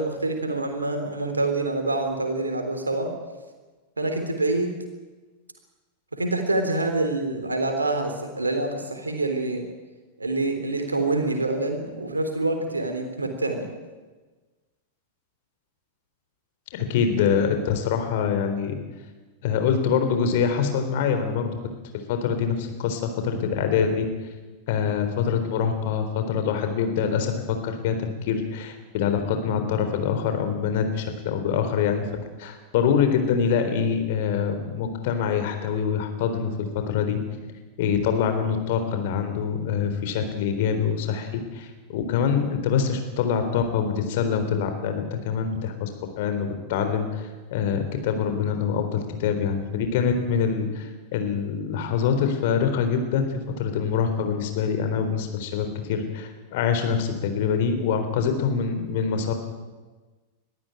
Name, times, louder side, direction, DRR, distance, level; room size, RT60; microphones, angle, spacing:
voice 1, 0.0-3.1 4.0-4.7 6.1-9.7 10.2-13.7, right 2 dB, 80° right, 6 dB, 3.6 m, -26 dB
voice 2, 16.7-18.7 19.4-21.5 22.1-24.1 24.7-32.0 32.4-37.2 37.8-45.9 46.2-53.3 53.6-59.3, left 7 dB, 50° left, 7 dB, 3.7 m, -25 dB
21.5 x 14.5 x 9.1 m, 1.3 s
figure-of-eight pair, 90°, 0 cm